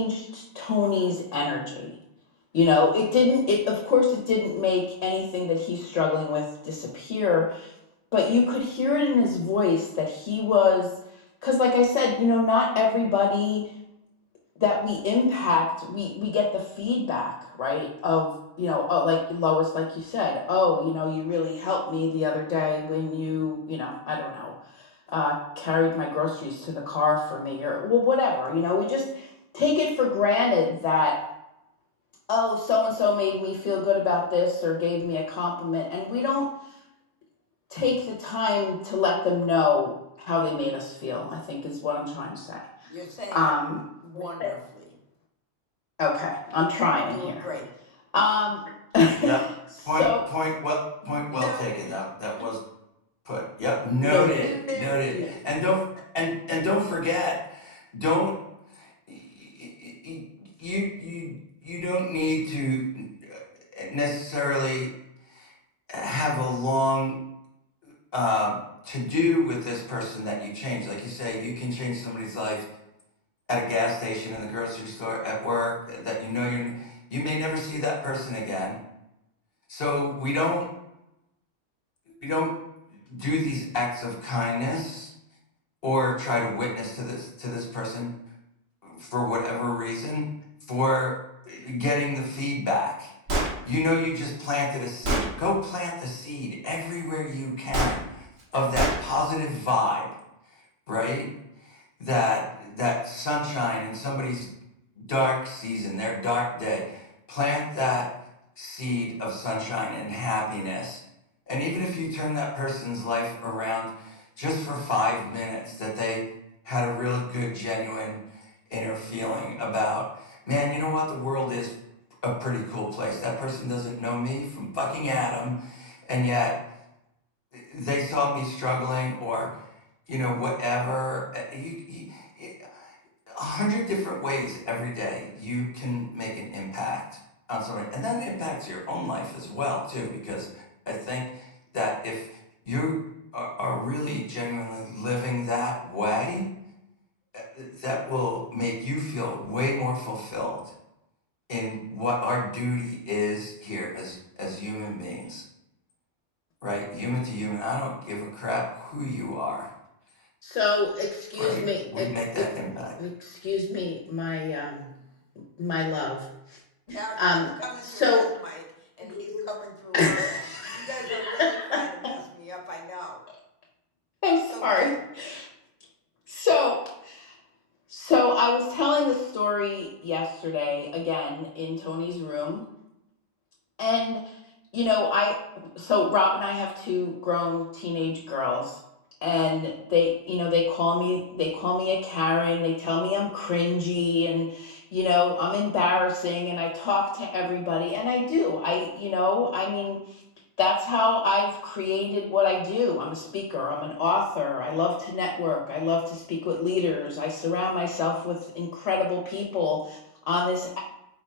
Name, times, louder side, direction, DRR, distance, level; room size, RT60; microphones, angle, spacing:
voice 1, 0.0-1.9 2.5-7.7 8.1-10.9 11.4-13.6 14.6-29.3 29.5-31.2 32.3-36.5 37.7-39.9 40.2-42.6 43.3-43.8 44.1-44.5 46.0-47.5 48.1-48.6 48.9-49.4 50.0-50.2 54.0-54.4 55.1-55.3 160.4-162.1 162.4-162.5 163.0-164.9 165.6-166.3 166.9-167.5 168.0-168.3 169.1-169.5 169.9-171.5 174.2-174.9 175.2-175.5 176.3-177.3 177.9-182.6 183.8-184.3 184.7-185.4 185.8-188.8 189.2-200.2 200.6-210.0 210.3-210.8, left 4 dB, 80° left, -1 dB, 1.0 m, -25 dB
voice 2, 42.9-43.5 44.0-44.8 47.1-47.7 51.0-52.0 52.4-52.5 54.4-55.4 166.9-167.2 167.6-170.3 170.7-173.2 174.5-175.0, left 1 dB, 35° left, -1 dB, 0.7 m, -37 dB
voice 3, 50.3-52.6 53.3-55.8 56.1-58.3 58.7-61.4 61.6-63.4 63.7-64.9 65.3-65.5 65.9-67.1 67.8-68.6 68.8-72.6 73.5-78.8 79.7-80.7 82.2-82.5 82.9-85.1 85.8-88.1 88.8-90.3 90.7-91.2 91.5-93.1 93.6-98.3 98.5-100.1 100.9-101.3 101.7-104.5 105.0-107.0 107.3-108.1 108.6-111.0 111.5-116.2 116.7-118.2 118.7-121.7 122.2-126.5 127.5-129.6 130.1-132.9 133.3-137.0 137.5-141.5 141.7-142.4 142.7-143.0 143.3-146.4 147.3-150.6 151.5-155.4 156.6-159.7 161.4-162.9, left 2 dB, 55° left, -2 dB, 1.3 m, -28 dB
Gunshot gunfire, 93.3-93.5 94.4-94.5 95.1-95.3 97.7-98.0 98.8-99.0, right 1 dB, 60° right, 1.2 m, -24 dB
4.5 x 2.1 x 4.3 m, 0.82 s
omnidirectional pair, 1.2 m